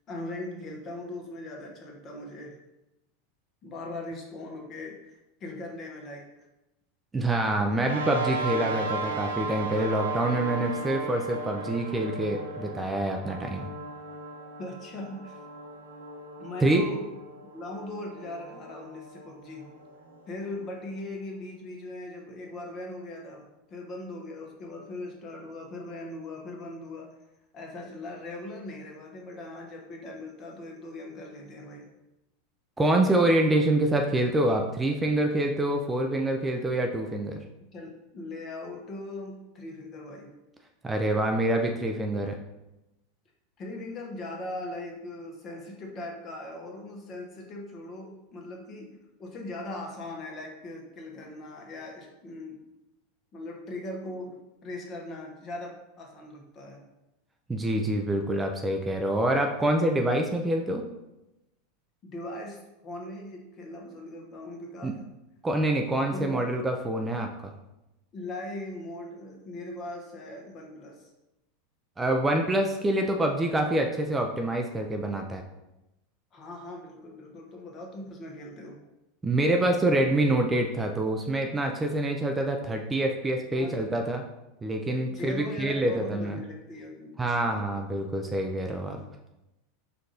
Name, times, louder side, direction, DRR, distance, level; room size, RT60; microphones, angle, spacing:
voice 1, 0.1-2.6 3.6-6.3 14.6-15.4 16.4-17.1 17.4-19.7 20.3-27.1 27.5-31.9 37.6-40.3 43.6-52.7 53.3-54.3 54.6-56.8 62.0-65.0 66.1-66.5 68.1-71.1 76.3-78.8 83.5-83.8 85.1-87.2 88.8-89.1, left 2 dB, 40° left, 0 dB, 1.1 m, -40 dB
voice 2, 7.1-13.6 16.6-16.8 32.8-37.4 40.8-42.3 57.5-60.8 64.8-64.9 65.4-67.5 72.0-75.4 79.2-84.2 84.6-86.4 87.2-89.0, right 1 dB, 15° right, 3 dB, 0.4 m, -26 dB
sound 1, 7.8-20.5, right 3 dB, 90° right, 0.5 m, -36 dB
4.6 x 2.6 x 3.9 m, 0.95 s
hypercardioid pair, 95°, 0 cm